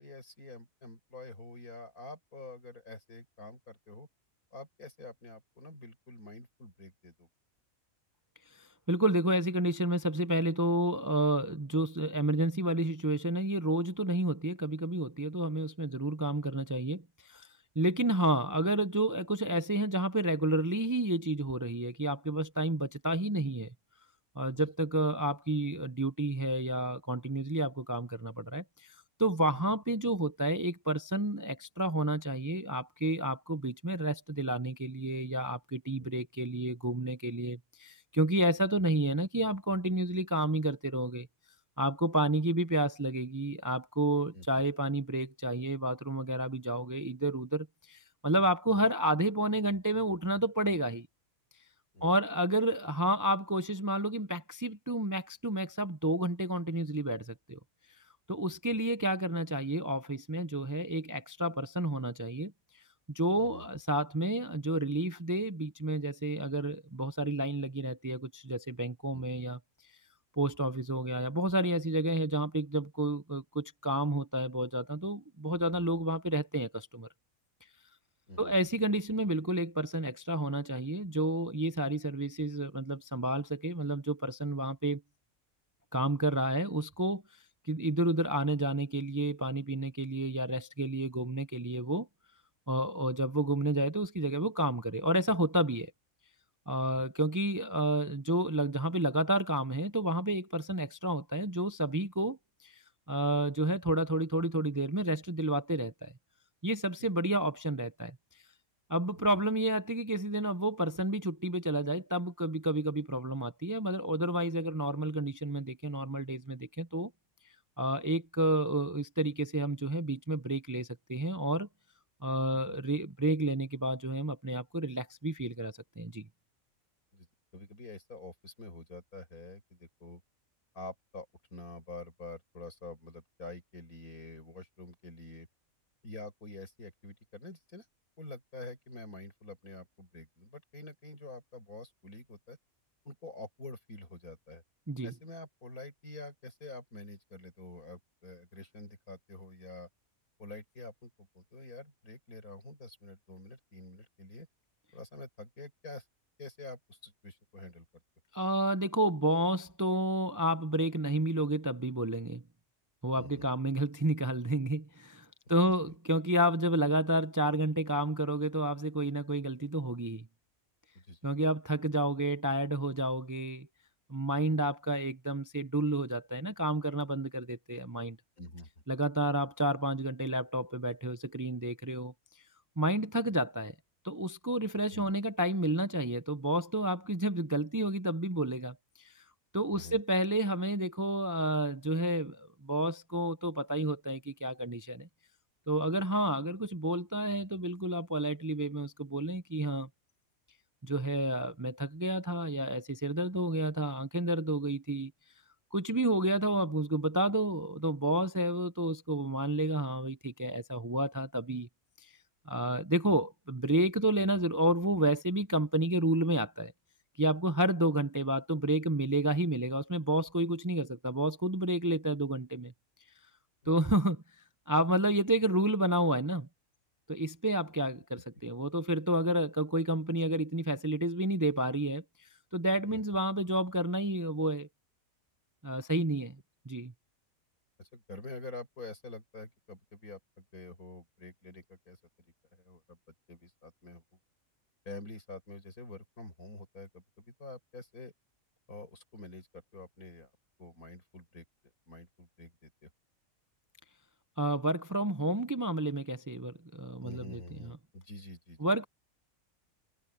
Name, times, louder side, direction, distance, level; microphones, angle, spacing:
voice 1, 0.0-4.1 4.5-7.3 24.5-24.7 29.5-29.7 36.0-36.1 38.3-38.4 44.3-44.6 51.9-52.1 58.7-58.8 63.3-63.7 66.5-66.7 69.1-69.3 78.3-78.7 96.9-97.1 107.0-107.1 109.2-109.4 122.5-122.8 127.1-127.3 127.5-130.2 130.7-135.5 136.0-137.9 138.2-142.6 143.0-144.6 145.0-149.9 150.4-154.5 154.9-156.0 156.4-157.9 163.1-163.5 165.5-165.9 170.9-171.3 178.4-178.7 184.9-185.1 189.7-190.0 223.6-223.7 228.1-228.2 232.9-233.0 237.8-243.0 243.3-244.0 244.9-248.1 248.7-250.3 250.6-251.4 251.9-252.9 257.0-258.8, left 2 dB, 80° left, 6.4 m, -47 dB
voice 2, 8.6-17.0 17.3-17.5 17.8-23.7 24.4-41.3 41.8-51.1 52.0-57.6 58.3-62.5 63.1-69.6 70.4-77.1 78.4-85.0 85.9-87.2 87.7-92.1 92.7-95.9 96.7-102.4 102.6-102.7 103.1-106.1 106.6-108.2 108.9-117.1 117.8-121.7 122.2-126.2 144.9-145.1 158.3-162.4 163.0-170.2 171.2-173.7 174.1-178.2 178.9-182.1 182.8-183.7 184.0-188.7 189.5-195.1 195.7-199.9 200.8-205.1 205.7-211.7 212.5-216.7 217.2-222.7 223.7-224.2 224.7-226.5 227.1-232.0 232.5-234.7 235.6-236.4 236.7-236.9 254.4-257.7 258.6-258.9, right 1 dB, 20° right, 0.5 m, -30 dB
omnidirectional pair, 1.5 m